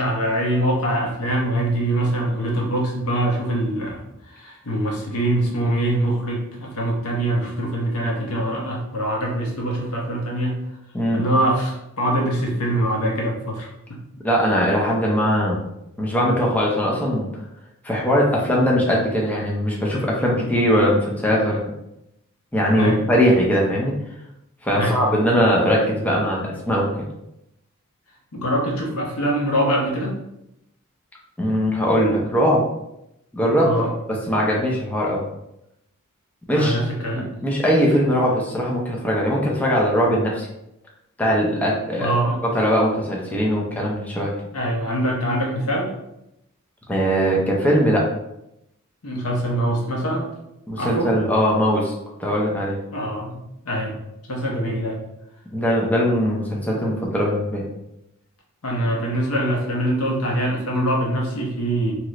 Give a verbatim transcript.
على أي موقع أفلام وأكتب مثلا ليتر بوكس بقى، أشوف ال- الممثلين اسمهم إيه، مخرج أفلامه التانية، بشوف له فيلم تاني قبل كده ولا لأ، ولو عجبني أسلوبه أشوف له أفلام تانية. اللي مم. هو بقعد أدرس الفيلم وبعدها كده بفترة. لا انا الى حد ما مش بعمل كده خالص. انا اصلا في حوار الافلام ده مش قد كده يعني، مش بشوف افلام كتير ولا مسلسلات ولا يعني أيوة. فريحي كده فاهمني. فصعب أيوة. ان انا اركز بقى مع الاسماء وكده. جربت تشوف أفلام رعب قبل كده؟ أمم، هقول لك رعب. جربت اه. بس ما عجبنيش الحوار قوي. أنا نفس مش الكلام. مش اي فيلم رعب الصراحه ممكن اتفرج عليه. ممكن اتفرج على الرعب النفسي بتاع ال- اه. القتلة بقى متسلسلين والكلام اللي شويه كده. أيوة، عندك عندك مثال؟ آه كفيلم لا. مسلسل ماوس مثلا. عارفه؟ مسلسل اه ماوس كنت هقول لك عليه. اه. أيوة، مسلسل جميل ده. ده ده المسلسلات المفضله بالنسبه لي. أنا بالنسبة للأفلام اللي أنت قلت عليها، الأفلام الرعب النفسي، في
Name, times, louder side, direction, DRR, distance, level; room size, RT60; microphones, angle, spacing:
voice 1, 0.0-4.0 4.3-10.6 11.1-14.0 22.7-23.0 24.7-25.1 28.3-30.2 33.6-33.9 36.5-37.2 41.9-42.4 44.5-45.9 49.0-50.3 50.8-51.1 52.9-53.4 53.6-53.9 54.3-55.0 58.6-61.9, right 1 dB, 90° left, -1 dB, 0.8 m, -23 dB
voice 2, 14.2-15.6 16.0-17.3 17.8-21.6 22.5-23.9 24.6-26.9 31.4-32.6 33.3-33.9 34.3-35.2 36.5-36.8 37.2-40.5 41.2-42.1 42.4-44.3 46.9-48.1 50.7-51.9 52.2-52.8 55.5-57.6, equal, 5° left, -3 dB, 0.5 m, -20 dB
2.9 x 2.5 x 3.1 m, 0.84 s
head